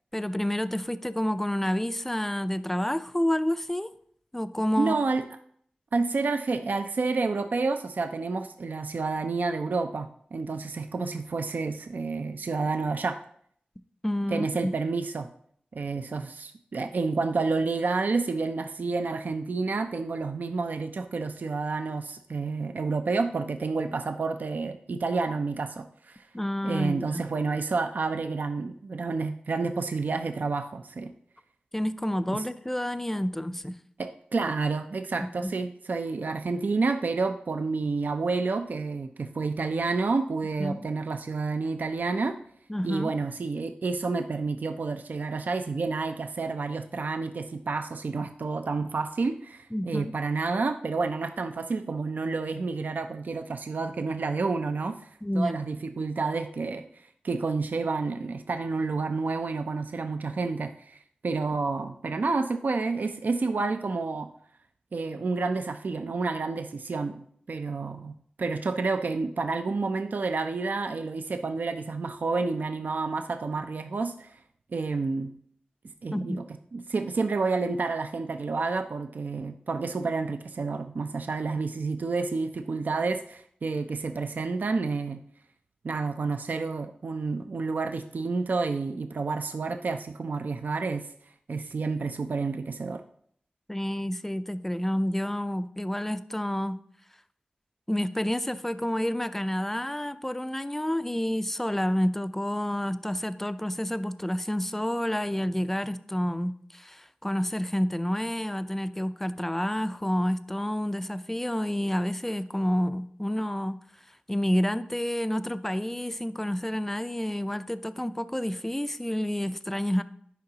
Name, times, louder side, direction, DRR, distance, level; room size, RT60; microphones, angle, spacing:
voice 1, 0.1-3.9 4.3-5.0 14.0-14.7 26.3-27.2 31.7-33.8 35.4-35.5 40.6-40.8 42.7-43.1 49.7-50.1 55.2-55.6 76.1-76.4 93.7-96.8 97.9-113.8 114.3-120.0, equal, 10° left, 13 dB, 0.4 m, -29 dB
voice 2, 4.8-5.2 5.9-13.2 14.3-15.3 15.7-26.3 26.6-31.1 32.3-32.4 34.0-42.4 42.8-55.1 55.3-56.8 57.2-61.0 61.2-64.3 64.9-74.3 74.7-75.3 76.0-76.4 76.7-85.2 85.8-91.1 91.5-93.0, right 4 dB, 65° right, 8 dB, 0.4 m, -29 dB
10.5 x 4.8 x 2.8 m, 0.64 s
wide cardioid pair, 55°, 3 cm